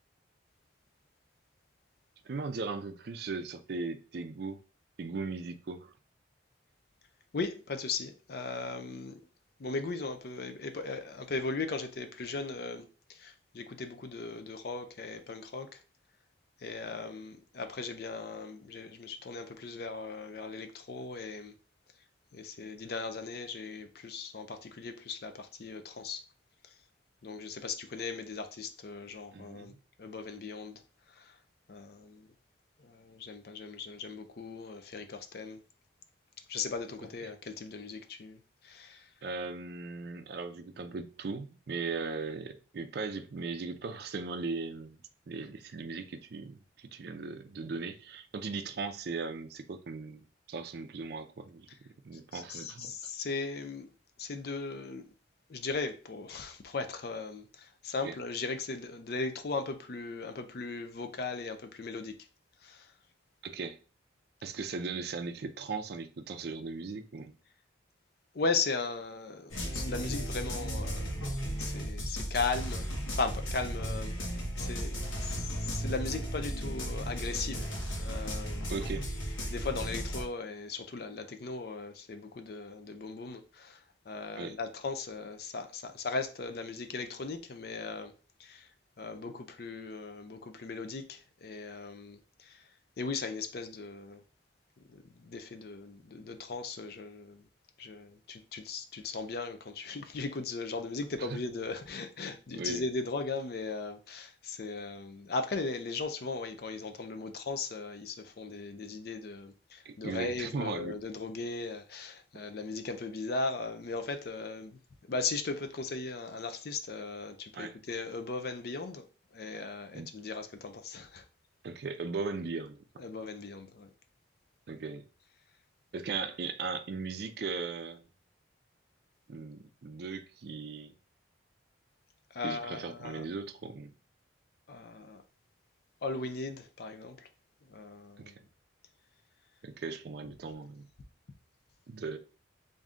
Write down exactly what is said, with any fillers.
Tu peux m'en dire un peu plus euh, sur tes, tes goûts, tes goûts musicaux? Oui, pas de souci. Euh, bon, mes goûts, ils ont un peu, é- é- un peu évolué. Quand j'étais plus jeune, euh, j'écoutais beaucoup de, de rock et punk rock. Et euh, après, j'ai bien, j'ai- je me suis tourné un peu plus vers, euh, vers l'électro. Et, et ces dix dernières années, j'ai plus, en particulier, plus la partie euh, trance. Donc, je sais pas si tu connais, mais des artistes euh, genre Mhm. euh, Above and Beyond. euh, j'aime pas, j'aime, j'aime j'aime beaucoup. euh, Ferry Corsten. Je sais pas de ton côté, euh, Ok. quel type de musique tu... Euh, alors j'écoute un peu de tout, mais, euh, mais pas, mais j'écoute pas forcément les, les, les styles de musique que tu, que tu viens de, de donner. Quand tu dis trance, c'est euh, c'est quoi comme, ça ressemble plus ou moins à quoi? Je n'ai pas entendu trop. C'est, c'est de, je dirais, pour, pour être euh, Ok, simple, je dirais que c'est de, de l'électro un peu plus, un peu plus vocal et un peu plus mélodique. ok. Est-ce que ça donne aussi un effet de trance en écoutant ce genre de musique ou... Ouais, c'est un, c'est de la musique vraiment, euh, c'est, c'est calme, enfin pas calme, euh, c'est, c'est de la musique pas du tout agressive. Euh, Ok, des fois dans l'électro et surtout la, la techno, euh, c'est beaucoup de, de boom boom. Euh, ouais, la trance, euh, ça, ça, ça reste de la musique électronique, mais euh, euh, beaucoup plus, euh, beaucoup plus mélodique. Et, euh, et oui, ça a une espèce de, d'effet de, de, de trance. Je, je- tu, tu te, tu te sens bien quand tu, tu écoutes ce genre de musique. T'es pas obligé de, d'utiliser oui, des drogues, hein, mais euh, c'est. euh, Après, les, les gens, souvent, oui, quand ils entendent le mot trance, euh, ils se font des, des idées de, de rave, exactement, euh, oui. de drogué, euh, euh, de la musique un peu bizarre. euh, Mais en fait, euh, bah, si je te peux te conseiller un, un artiste, euh, tu peux Ouais, écouter Above and Beyond et, euh, et tu me diras ce que tu en penses. ok, Above and Beyond. Above and Beyond, ouais. Ok. Est-ce qu'il y a un- un- une musique euh, de qui que je préfère parmi Euh, les autres ou... euh, All We Need, par exemple. Euh, Ok, ok, je prendrai le temps de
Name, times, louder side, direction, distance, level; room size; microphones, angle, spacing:
voice 1, 2.3-4.6 5.0-5.9 29.3-29.8 39.2-45.0 45.3-52.9 58.0-58.1 63.4-63.8 64.4-67.3 78.7-79.1 84.4-84.6 101.2-101.4 102.5-102.8 109.9-111.0 117.5-117.7 119.9-120.1 121.6-122.8 124.7-125.0 125.9-128.0 129.3-130.9 132.4-133.9 138.2-138.3 139.6-140.9 141.9-142.2, right 4 dB, 55° right, 0.4 m, -38 dB
voice 2, 7.3-9.2 9.6-15.8 16.6-21.6 22.3-26.2 26.6-26.7 27.2-30.8 31.1-31.4 31.7-32.3 32.8-35.6 36.5-39.1 51.7-51.8 52.3-53.9 54.2-55.1 55.5-62.2 62.6-62.9 68.3-71.2 71.6-72.9 73.2-77.7 78.0-78.8 79.5-83.8 84.1-88.1 88.4-88.7 89.0-92.7 93.0-94.2 94.9-97.5 97.8-114.8 115.1-119.1 119.3-121.2 123.0-123.9 132.3-133.3 134.7-135.2 136.0-137.3 137.7-138.3, left 3 dB, 50° left, 0.5 m, -38 dB
sound 1, 69.5-80.2, equal, 85° left, 1.0 m, -35 dB
3.5 x 2.6 x 3.6 m
head